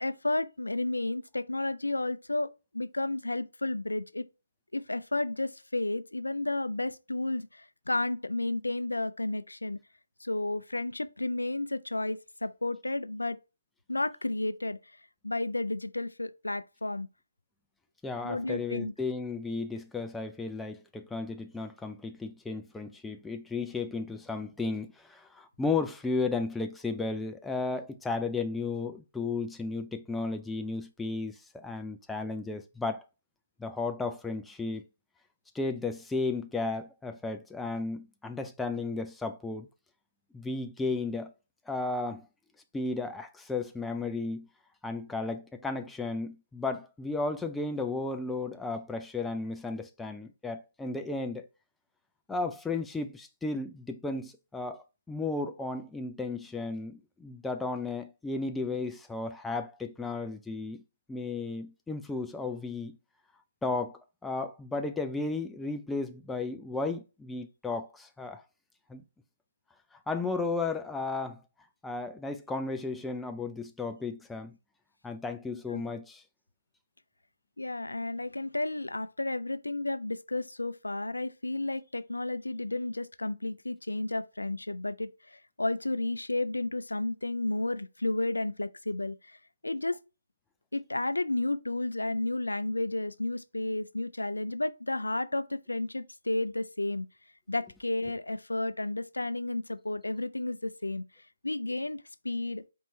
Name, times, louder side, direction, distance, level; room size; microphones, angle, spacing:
voice 1, 0.0-4.3 4.7-9.8 10.2-13.4 13.9-17.1 18.2-18.9 75.7-75.8 77.6-90.0 90.7-97.1 97.5-102.6, left 2 dB, 85° left, 0.3 m, -32 dB
voice 2, 18.0-33.0 33.6-34.8 35.5-39.7 40.3-41.3 41.7-42.3 42.7-44.5 44.8-51.4 52.3-60.8 61.1-63.0 63.6-68.4 68.9-69.0 70.1-71.4 71.8-74.6 75.0-76.2, left 3 dB, 5° left, 0.3 m, -34 dB
4.4 x 2.9 x 3.1 m
figure-of-eight pair, 145°, 0 cm